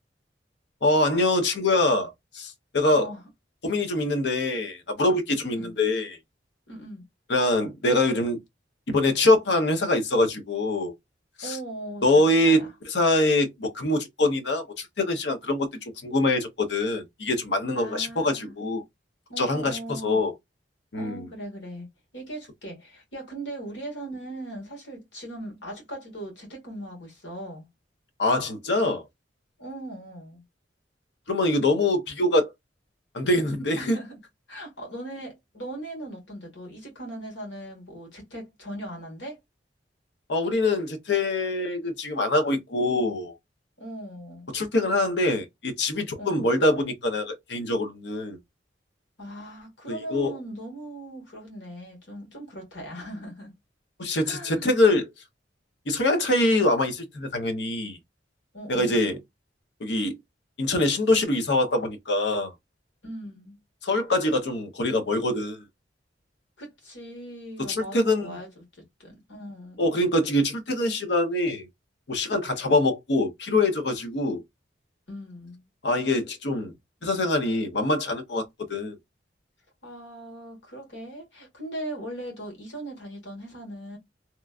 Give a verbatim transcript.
어, 안녕, 친구야. 내가 어, 고민이 좀 있는데, 아, 물어볼 게 좀 응, 있는데, 응, 응. 그냥 내가 요즘 이번에 취업한 회사가 있어가지고, 오, 잘 너의 됐다. 회사의 뭐 근무 조건이나 뭐 출퇴근 시간 그런 것들이 좀 궁금해졌거든. 이게 좀 맞는 건가 아, 싶어가지고, 적절한가 어, 싶어서, 어, 음, 그래, 그래. 얘기해줄게. 야, 근데 우리 회사는 사실 지금 아직까지도 재택근무하고 있어. 아, 진짜? 어, 어. 그러면 이거 너무 비교가 안 되겠는데? 어, 너네, 너네는 어떤데? 너 이직하는 회사는 뭐 재택 전혀 안 한대? 어, 우리는 재택은 지금 안 하고 있고, 어, 뭐 출퇴근 하는데, 이 집이 조금 어. 멀다 보니까, 내가 개인적으로는, 아, 그래서 이거 그러면 너무 그렇네. 좀, 좀 그렇다, 야. 혹시 재, 재- 재택을 이 성향 차이가 아마 있을 텐데 당연히 어, 내가 어. 이제 여기 인천의 신도시로 이사 왔다 보니까 음. 서울까지가 좀 거리가 멀거든. 그치. 그래서 야, 많이 출퇴근 와야지, 어쨌든. 어. 어 그러니까 지금 출퇴근 시간에 뭐 시간 다 잡아먹고 피로해져가지고 음. 아 이게 좀 회사 생활이 만만치 않을 것 같거든. 아, 그러게. 근데 원래 너 이전에 다니던 회사는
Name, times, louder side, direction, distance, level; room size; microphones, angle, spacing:
voice 1, 0.8-3.1 3.6-6.2 7.3-8.4 8.9-10.9 11.4-11.6 12.0-18.8 19.4-20.3 20.9-21.3 28.2-29.1 31.3-32.5 33.1-34.0 40.3-43.3 44.5-48.4 49.9-50.3 54.0-55.1 55.9-58.0 58.7-59.2 59.8-60.2 60.6-62.5 63.8-65.6 67.7-68.4 69.8-71.7 72.1-74.4 75.8-76.7 77.0-79.0, left 2 dB, 70° left, 0.7 m, -24 dB
voice 2, 2.9-3.2 5.4-5.7 6.7-7.1 11.4-12.7 17.7-18.6 19.3-20.3 20.9-27.7 29.6-30.4 33.8-34.2 34.5-39.4 43.8-44.5 46.1-46.5 49.2-53.5 54.2-54.7 58.5-59.2 63.0-63.6 66.6-69.9 75.1-75.7 77.0-77.1 79.8-84.0, right 1 dB, 85° left, 1.7 m, -39 dB
3.0 x 2.3 x 2.4 m
head